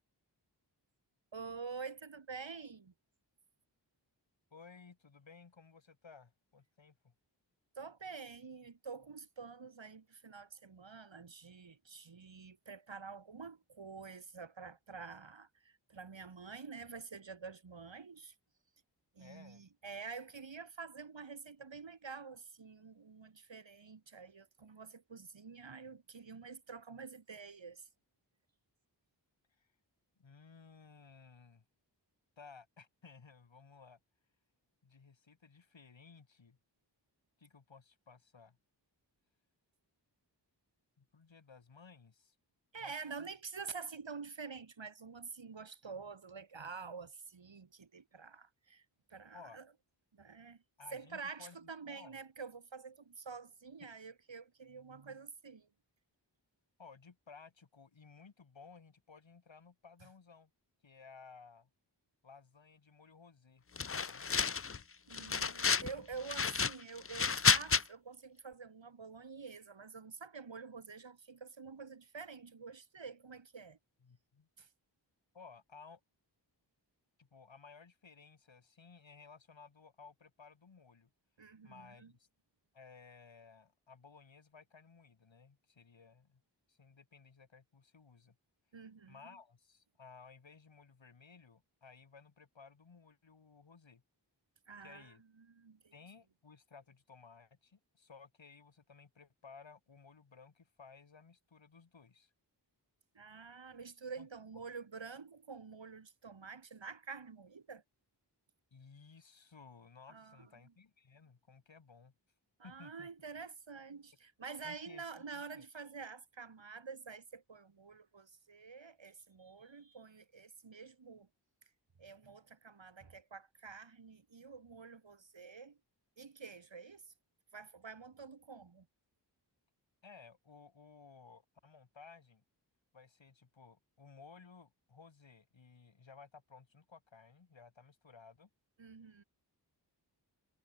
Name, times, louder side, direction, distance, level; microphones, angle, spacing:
voice 1, 1.3-2.9 7.8-18.4 19.1-27.9 42.7-49.7 50.1-50.6 50.9-55.7 65.1-73.8 74.6-74.7 81.4-82.1 88.7-89.2 94.7-95.9 103.1-107.8 110.1-110.7 112.6-121.3 122.0-125.8 126.2-127.1 127.5-128.9 138.8-139.2, right 5 dB, 80° right, 3.8 m, -48 dB
voice 2, 4.5-7.1 19.2-19.7 29.6-29.7 30.2-31.6 32.4-34.0 34.8-36.6 37.4-38.6 41.0-42.4 42.8-43.3 49.3-49.6 50.8-52.2 53.8-53.9 56.8-60.5 60.8-61.7 62.2-64.5 74.0-74.5 75.3-76.0 77.2-81.1 81.6-82.3 82.7-86.4 86.7-88.4 89.1-94.0 94.8-95.2 95.9-102.3 104.2-104.3 108.7-112.1 112.6-113.1 114.6-115.0 115.3-115.6 130.0-132.4 132.9-138.5, left 5 dB, 85° left, 4.4 m, -58 dB
sound 1, 63.8-64.8 65.1-65.9 66.3-67.8, left 5 dB, 30° left, 0.6 m, -31 dB
wide cardioid pair, 75°, 44 cm